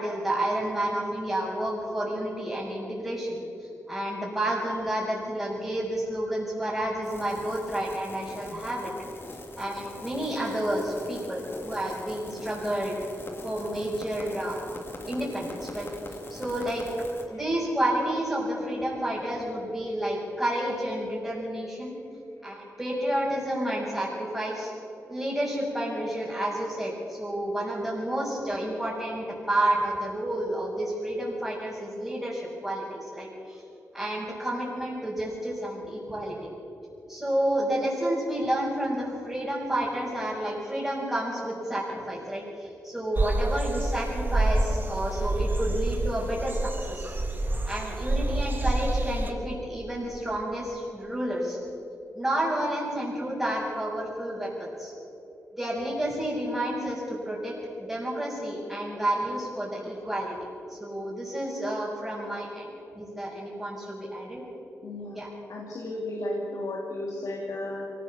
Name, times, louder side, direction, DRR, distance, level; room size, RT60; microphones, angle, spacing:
voice 1, 0.0-8.9 9.6-13.0 13.4-14.6 15.1-15.9 16.3-16.9 17.3-21.9 22.4-24.7 25.1-33.6 33.9-36.4 37.1-47.2 47.7-51.6 52.1-54.9 55.5-57.5 57.8-60.3 60.7-62.7 63.0-64.4 65.1-65.3, right 1 dB, 10° right, -7 dB, 5.3 m, -30 dB
sound 1, 7.0-17.3, left 2 dB, 40° left, 2.4 m, -43 dB
sound 2, 43.2-49.3, right 2 dB, 35° right, 1.9 m, -27 dB
voice 2, 64.8-65.2 65.5-67.9, left 1 dB, 75° left, -2 dB, 3.1 m, -33 dB
23.5 x 16.5 x 7.3 m, 2.9 s
wide cardioid pair, 105°, 6 cm